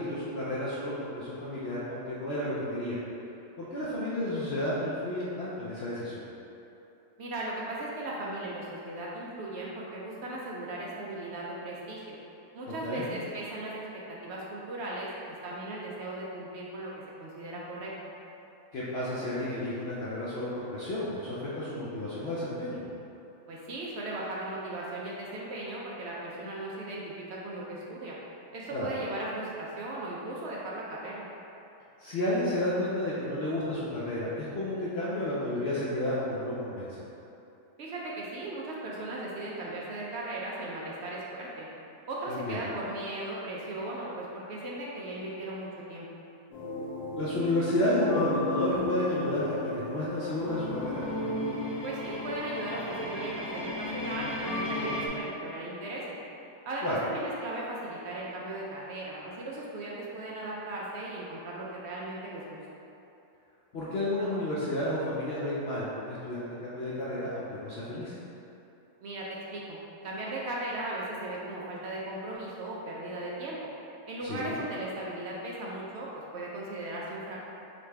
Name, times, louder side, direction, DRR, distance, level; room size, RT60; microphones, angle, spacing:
voice 1, 0.0-3.0 3.6-6.2 12.8-13.1 18.7-22.8 28.7-28.9 32.0-36.9 42.3-42.6 47.2-51.0 56.8-57.0 63.7-68.1 74.2-74.5, left 1 dB, 65° left, -8 dB, 0.6 m, -31 dB
voice 2, 7.2-12.2 12.5-13.7 14.2-16.9 17.2-17.9 23.5-28.2 28.5-31.2 37.8-41.7 42.1-46.1 51.8-56.2 56.7-62.6 69.0-69.8 70.0-73.6 74.1-77.4, right 1 dB, 65° right, -4 dB, 0.6 m, -37 dB
sound 1, 46.5-55.1, left 1 dB, 80° left, 1.5 m, -34 dB
3.9 x 3.3 x 3.3 m, 2.8 s
omnidirectional pair, 1.6 m